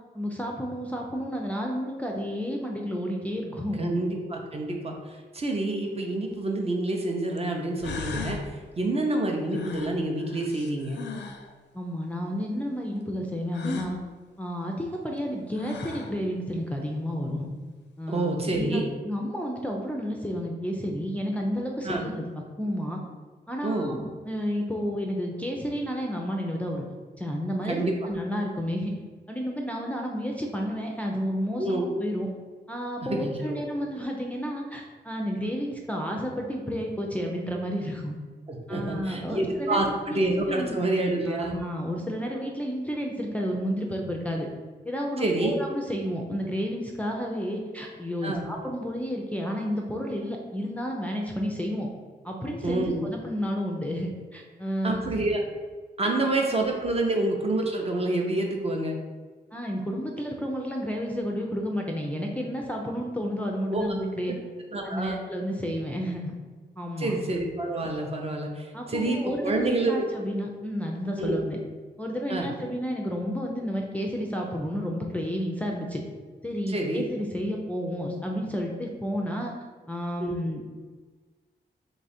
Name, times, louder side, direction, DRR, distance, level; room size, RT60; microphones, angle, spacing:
voice 1, 0.1-3.9 11.7-14.0 14.4-17.5 18.0-22.3 22.6-23.0 23.5-26.8 27.2-27.8 28.1-28.9 29.3-32.3 32.7-38.2 38.7-40.2 40.4-40.8 41.3-44.5 44.8-51.9 52.2-55.1 56.0-56.1 59.5-64.4 64.8-66.3 66.8-67.2 68.7-71.6 72.0-76.0 76.4-79.5 79.9-80.7, equal, 10° left, -1 dB, 0.4 m, -31 dB
voice 2, 3.8-11.0 18.1-18.9 21.8-22.0 23.6-23.9 27.6-27.9 31.6-31.9 33.1-33.6 38.5-41.6 45.2-45.5 48.2-48.4 52.6-53.0 54.8-55.4 56.0-59.0 63.7-63.8 64.7-65.2 67.0-70.0 71.2-71.4 72.3-72.5 76.7-77.0 80.2-80.4, right 2 dB, 35° right, 1 dB, 0.6 m, -28 dB
sound 1, 6.3-6.4 7.4-7.5 7.8-8.5 9.5-11.5 13.5-13.9 15.2-15.3 15.5-16.2, left 4 dB, 80° left, 0.4 m, -36 dB
3.0 x 2.4 x 4.1 m, 1.4 s
cardioid pair, 80°, 18 cm